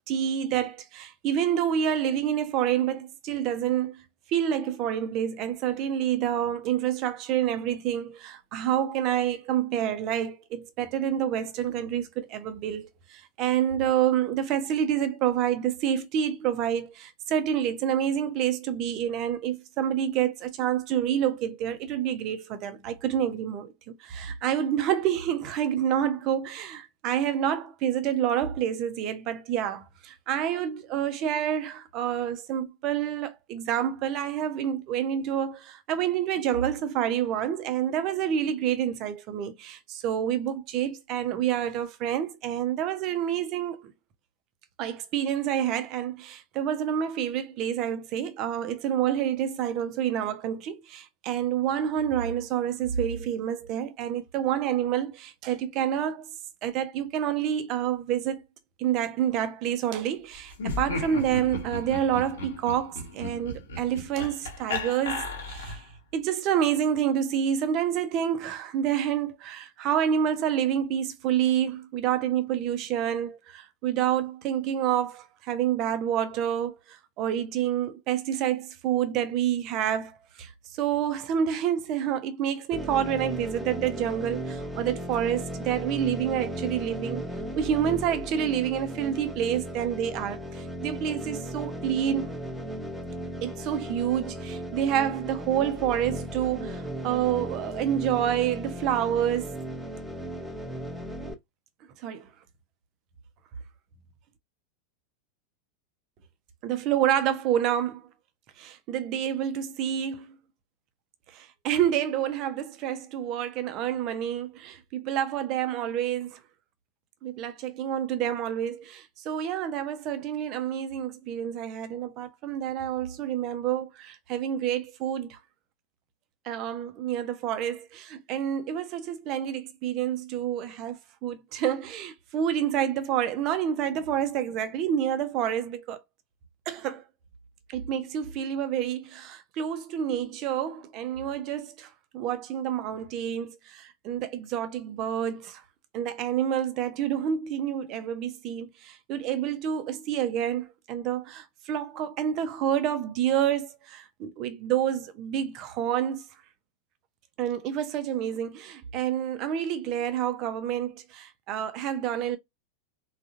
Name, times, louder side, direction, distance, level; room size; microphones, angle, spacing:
voice 1, 0.1-4.0 4.3-43.9 44.8-56.4 56.6-58.4 58.8-65.8 66.1-80.5 80.8-87.2 87.6-92.3 93.4-99.6 102.0-102.3 106.6-108.0 108.6-110.4 111.3-116.4 117.2-125.4 126.5-136.0 136.7-137.0 137.7-145.6 145.9-156.2 157.4-162.4, right 10 dB, 40° right, 0.7 m, -28 dB
Laughter, 60.5-66.0, left 2 dB, 60° left, 1.2 m, -35 dB
sound 1, 82.7-101.3, equal, ahead, 0.7 m, -36 dB
3.7 x 2.5 x 2.5 m
figure-of-eight pair, 90°, 0 cm